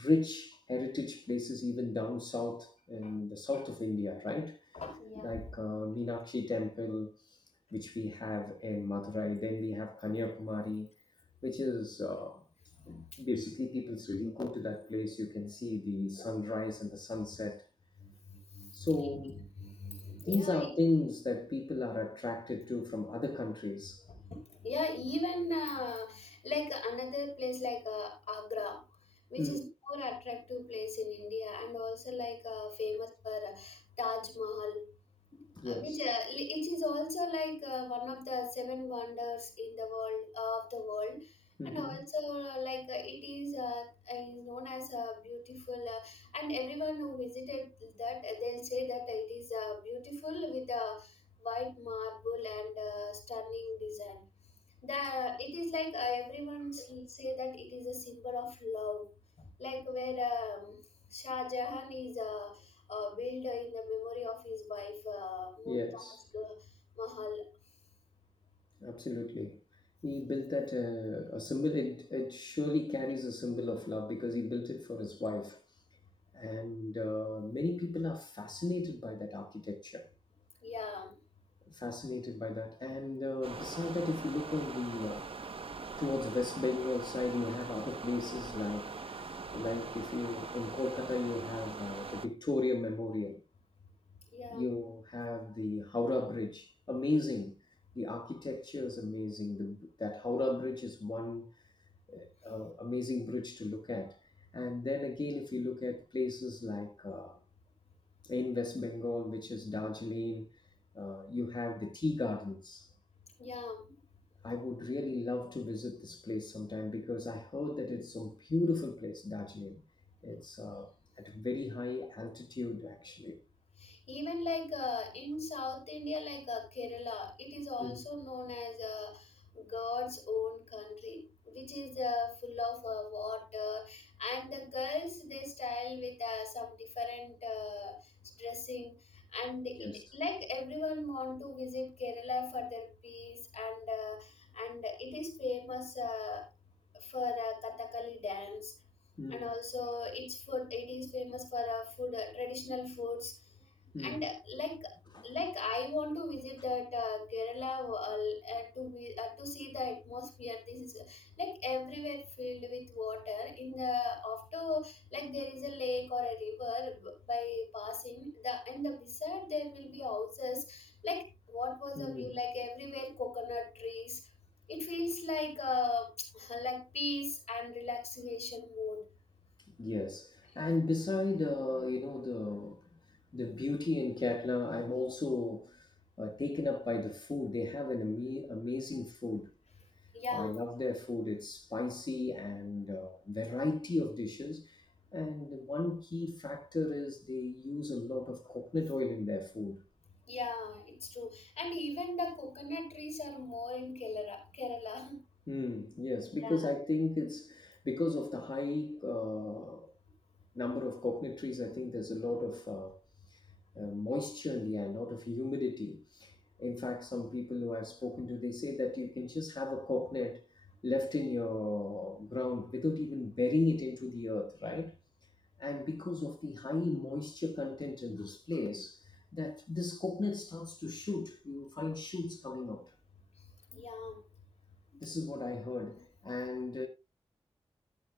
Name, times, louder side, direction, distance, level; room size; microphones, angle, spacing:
voice 1, 0.0-4.8 5.1-7.4 7.7-10.9 11.4-12.4 12.9-17.7 18.7-19.4 20.2-24.1 29.4-29.6 35.4-36.0 41.6-42.0 65.7-66.3 68.8-69.6 70.0-75.6 76.3-80.1 81.7-85.3 86.0-93.4 94.5-97.6 97.9-101.5 102.1-107.4 108.2-110.5 110.9-112.9 114.4-119.8 120.2-120.9 121.2-123.4 127.8-128.0 139.8-140.0 149.2-149.4 153.9-154.3 155.1-155.3 172.0-172.3 179.8-182.9 183.3-185.9 186.2-189.5 190.3-194.9 195.1-199.8 205.5-209.9 210.5-213.0 213.3-213.4 213.7-224.9 225.6-232.9 234.9-236.9, left 2 dB, 45° left, 1.7 m, -36 dB
voice 2, 4.7-5.5 16.2-16.3 18.0-20.7 24.1-28.8 29.3-34.8 35.6-41.4 41.6-54.2 54.8-59.0 59.4-60.8 61.1-66.0 66.3-66.7 67.0-67.4 80.6-81.1 94.3-94.7 113.4-113.8 120.3-120.4 123.8-138.1 138.4-146.4 146.9-148.7 149.3-153.3 154.0-154.9 155.2-174.2 174.7-179.0 190.1-190.6 200.3-205.2 206.4-206.7 233.7-234.2, left 3 dB, 90° left, 4.4 m, -38 dB
Stream, 83.4-92.3, right 4 dB, 60° right, 1.1 m, -43 dB
14.0 x 11.5 x 2.4 m
wide cardioid pair, 70°, 11 cm